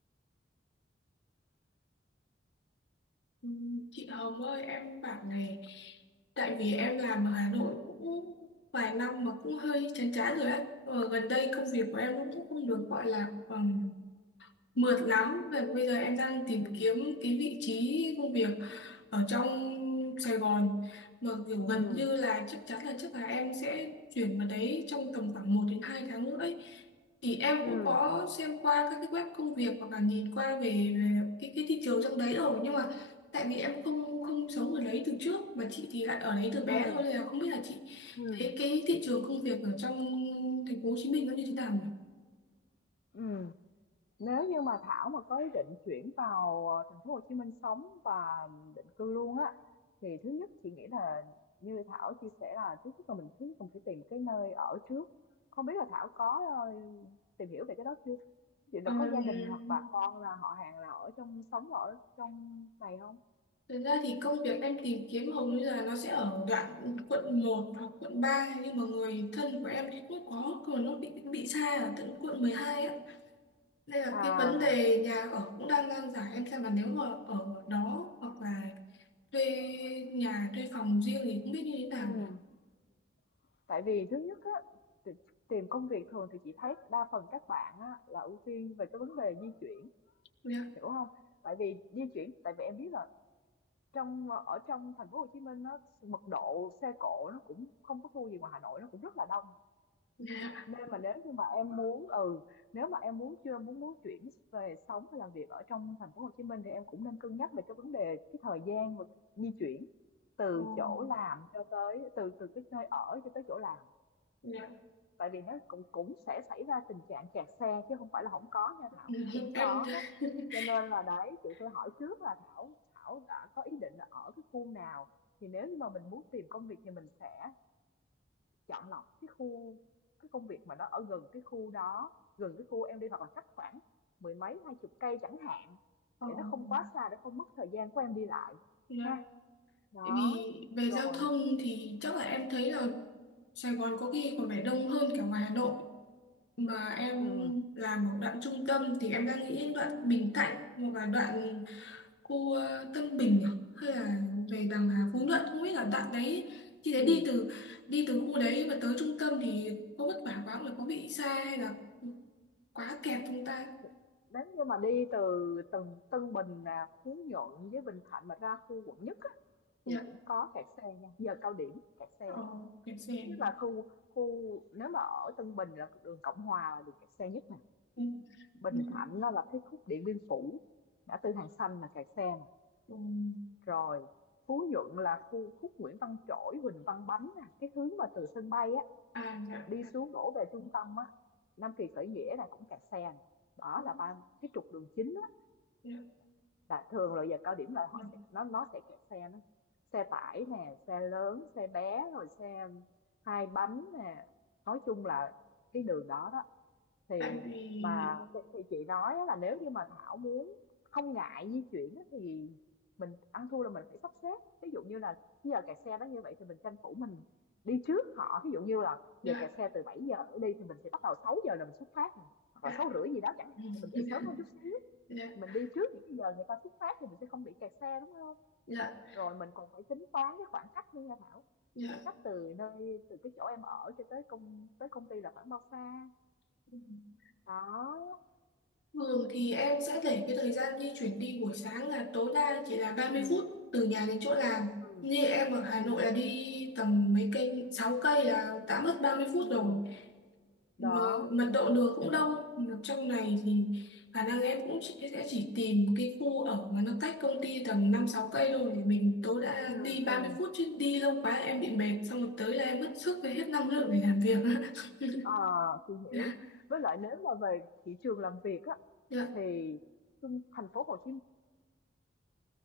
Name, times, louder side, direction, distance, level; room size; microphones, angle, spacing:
voice 1, 3.4-6.0 6.4-8.4 8.7-14.0 14.4-14.5 14.8-26.8 27.2-41.9 58.9-59.8 63.7-73.2 73.9-78.7 79.3-82.2 90.4-90.7 100.2-100.6 110.6-111.0 114.4-114.8 119.1-120.7 136.2-136.7 138.9-139.1 140.0-143.1 143.6-145.9 146.6-162.2 162.7-163.7 169.9-170.1 172.3-173.4 178.0-178.2 178.7-179.0 182.9-183.4 189.1-189.7 193.8-193.9 195.8-196.0 197.9-198.1 207.2-208.1 219.2-219.4 222.6-222.8 223.6-224.3 225.1-225.6 228.7-228.9 231.8-232.0 236.7-237.0 238.9-244.7 245.0-250.0 250.8-265.3 266.1-266.4 269.1-269.3, left 2 dB, 75° left, 1.2 m, -33 dB
voice 2, 16.5-16.9 21.7-22.1 27.6-28.0 36.6-37.0 38.2-38.5 43.1-43.5 44.2-49.6 50.0-51.3 51.6-55.1 55.6-58.2 58.7-63.2 74.1-74.7 82.0-82.4 83.7-84.6 85.1-85.2 85.5-89.9 90.8-91.1 91.4-93.1 93.9-99.5 100.7-102.4 102.7-109.1 109.4-109.9 110.4-113.8 115.2-119.2 119.6-120.0 120.5-125.1 125.4-127.5 128.7-129.8 130.3-132.1 132.4-133.3 133.6-133.8 134.2-135.8 136.3-138.6 139.0-139.2 139.9-140.4 140.9-141.3 147.2-147.5 154.9-155.2 157.0-157.2 163.8-163.9 164.3-169.3 169.9-172.4 173.2-173.9 174.2-176.9 177.2-177.6 178.6-180.6 181.1-182.5 183.7-184.1 184.5-188.8 189.7-191.1 191.6-193.2 193.6-195.3 196.7-198.0 198.3-199.4 199.9-202.9 203.3-204.3 204.7-205.3 205.7-206.5 207.1-207.4 207.8-210.6 210.9-212.6 213.0-215.2 215.4-217.2 217.6-222.3 222.6-224.4 224.6-224.8 225.3-228.4 229.1-231.4 232.1-236.1 237.5-238.2 243.1-243.3 244.8-245.1 245.7-246.1 249.4-249.8 250.8-251.3 259.6-260.4 265.2-266.3 266.7-268.8 269.3-269.8 270.2-271.2, left 6 dB, 55° left, 0.4 m, -38 dB
20.5 x 20.0 x 3.5 m
head